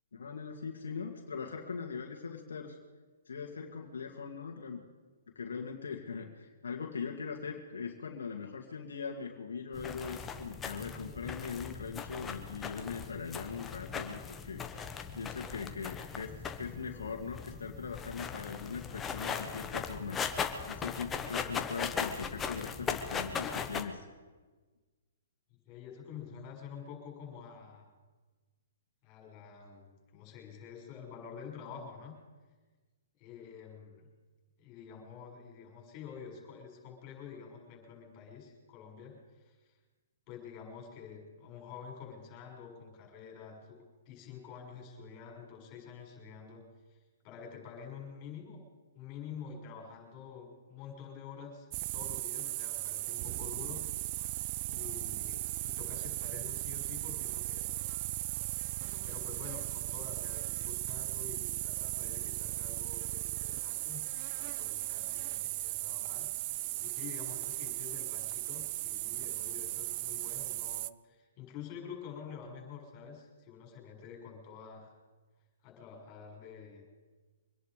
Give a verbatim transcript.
No, no, sí, sí, ¿no? Pues trabajar con animales ha de estar, sí debe ser complejo, ¿no? Re- Porque realmente algo que yo quiero hacer es cuando a lo mejor si un día me jubilo o algo de eso, como que igual comprarme un rancho, algún algún para algún rancho, ¿no? Porque siento que, que, que, que es mejor, ¿no? Que estar trabajando para unas personas de cierta forma. No sé si tú estás de acuerdo con respecto a estas experiencias que tienes. Y eso que mencionas suena un poco como a, a la, ¿cómo se dice? Es al valor del trabajo, ¿no? Em, y digamos, y digamos, sí, obvio, es, co- es complejo, digamos, por ejemplo, en mi país, Colombia, pues digamos que un joven comenzando con carrera, tú, y cinco años estudiando, seis años estudiando, para que te paguen un mínimo, un mínimo y trabajando un montón de horas todos los días, o sea, me parece un poco duro y, y toca aceptar eso sí o sí porque es lo queremos. Pero pues bueno, con todas, o sea, ir buscando y, y tratando de que salga algo pues interesante para aprovecharme y a trabajar. Y sí, digamos, eso que dices del ranchito, sí, obvio, eso es muy bueno. Uno, incluso yo creo que a uno le va mejor, ¿sabes? Si uno se mete con toda a trabajar de,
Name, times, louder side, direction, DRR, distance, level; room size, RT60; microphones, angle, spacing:
voice 1, 0.1-2.8 3.3-4.8 5.4-14.6 15.1-20.2 20.7-24.1, left 5 dB, 80° left, 1 dB, 2.1 m, -40 dB
sound 1, 9.7-23.8, left 6 dB, 15° left, 1.1 m, -39 dB
voice 2, 25.5-27.9 29.0-32.1 33.2-34.1 34.6-39.7 40.3-43.8 44.0-46.6 46.9-47.0 47.2-48.6 48.9-53.8 54.6-57.8 59.0-64.1 64.4-74.9 75.6-76.8, left 7 dB, 30° left, 1 dB, 6.5 m, -48 dB
sound 2, 51.7-70.9, right 18 dB, 40° right, 0.4 m, -37 dB
25.0 x 10.5 x 5.1 m, 1.3 s
hypercardioid pair, 145°, 0 cm